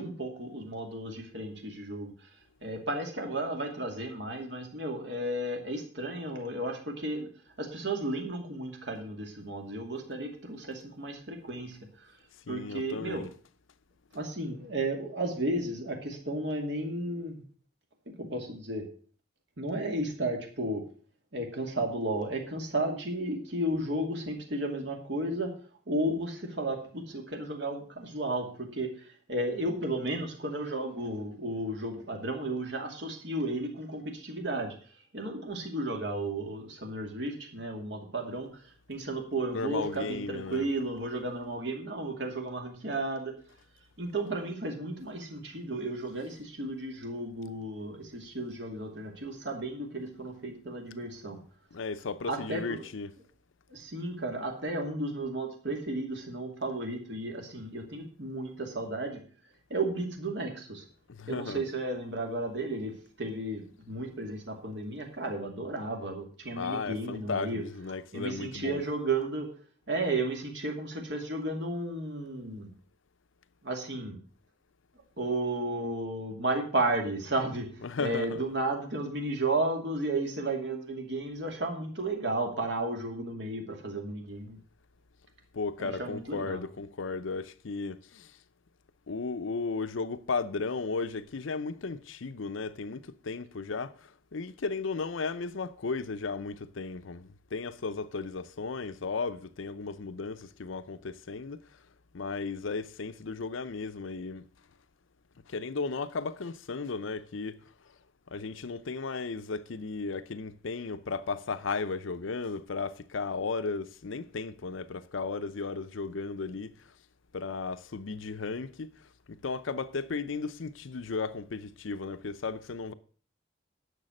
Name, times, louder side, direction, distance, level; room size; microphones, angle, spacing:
voice 1, 0.0-2.3 2.6-7.3 7.6-12.1 12.5-13.2 14.1-17.4 18.1-18.8 19.6-20.8 21.3-25.5 25.9-43.4 44.0-51.4 52.2-52.9 53.7-59.2 59.7-60.8 61.3-67.6 68.1-69.5 69.9-72.7 73.6-74.2 75.2-77.7 78.0-84.6 85.8-86.6, right 2 dB, 65° right, 2.5 m, -33 dB
voice 2, 12.5-13.3 39.5-40.7 51.7-53.1 61.1-61.6 66.5-68.8 77.8-78.4 85.5-88.4 89.1-101.6 102.1-104.5 105.5-107.7 108.3-116.9 117.3-122.9, left 4 dB, 90° left, 0.6 m, -35 dB
10.5 x 6.7 x 6.4 m
head